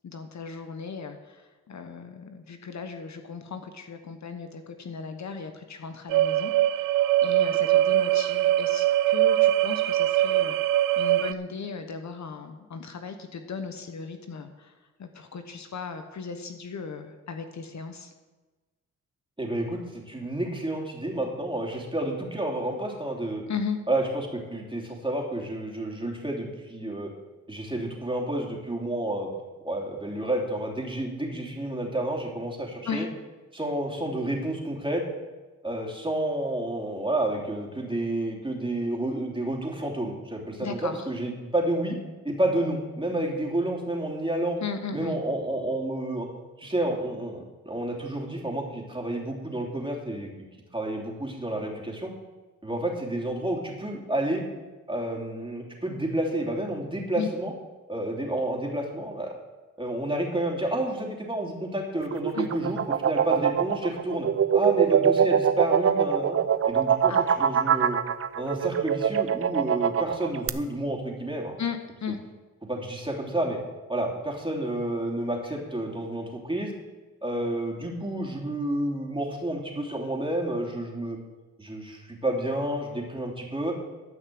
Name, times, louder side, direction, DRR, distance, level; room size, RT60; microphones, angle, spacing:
voice 1, 0.0-6.5 7.2-10.5 11.0-14.7 15.0-18.1 23.5-23.8 32.8-33.1 40.6-41.1 44.6-45.2 57.1-57.3 62.3-62.5 67.1-67.3 71.6-72.2, left 5 dB, 60° left, 7 dB, 1.2 m, -36 dB
sound 1, 6.1-11.3, right 14 dB, 80° right, 0.5 m, -22 dB
voice 2, 19.4-23.4 23.9-27.1 27.5-29.3 29.6-33.1 33.5-35.0 35.6-42.0 42.2-44.6 44.9-46.3 46.6-50.3 50.7-52.1 52.6-54.4 54.9-57.5 57.9-59.3 59.8-64.3 64.5-66.4 66.7-68.0 68.4-71.5 72.6-73.6 73.9-76.7 77.2-81.2 81.6-83.7, right 1 dB, 15° right, -1 dB, 3.1 m, -30 dB
sound 2, 62.0-70.5, right 8 dB, 45° right, 0.7 m, -23 dB
13.0 x 5.9 x 7.7 m, 1.2 s
cardioid pair, 60°, 32 cm